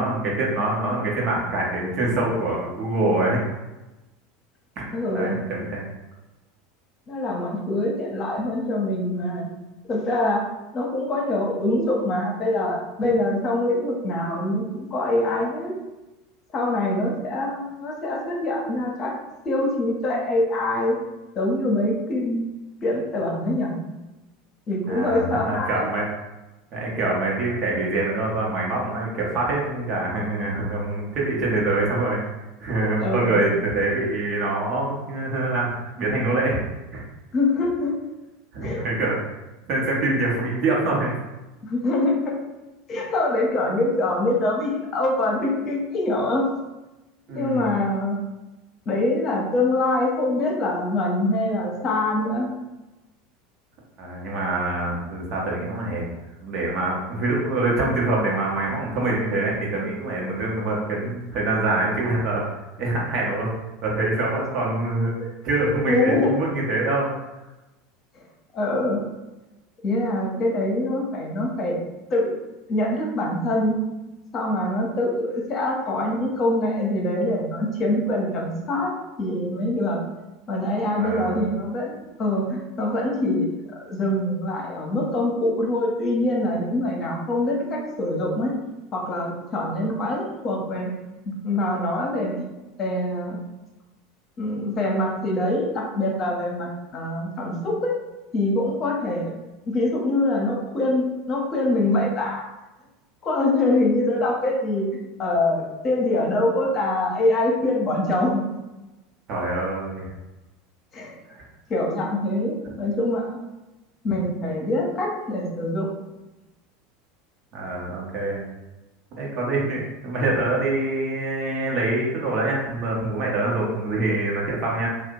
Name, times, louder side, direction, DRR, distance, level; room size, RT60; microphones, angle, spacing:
voice 1, 0.0-3.4 4.8-4.9 5.1-5.9 24.9-26.1 26.7-32.2 32.6-36.6 36.9-37.0 38.5-39.2 39.7-41.1 47.3-47.7 54.0-56.1 56.4-62.4 62.8-63.5 63.8-65.1 65.4-67.1 81.0-81.3 109.3-110.1 117.5-118.4 119.2-124.9, right 2 dB, 50° right, -3 dB, 1.1 m, -25 dB
voice 2, 4.9-5.4 7.1-9.5 9.9-10.4 10.7-15.7 16.5-19.1 19.4-21.0 21.3-22.5 22.8-23.7 24.7-25.9 33.0-33.4 37.3-38.0 38.6-38.8 41.6-42.4 42.9-46.5 47.3-48.2 48.9-52.5 65.9-66.4 68.5-69.0 69.8-71.8 72.1-72.4 72.7-73.8 74.3-78.9 79.2-80.0 80.5-83.5 83.7-88.6 88.9-90.9 91.4-92.5 92.8-93.4 94.4-97.9 98.3-99.3 99.7-102.4 103.2-104.9 105.2-108.4 110.9-111.1 111.7-113.4 114.0-115.9, left 1 dB, 40° left, -1 dB, 0.9 m, -24 dB
2.7 x 2.4 x 3.7 m, 1.1 s
hypercardioid pair, 75°, 0 cm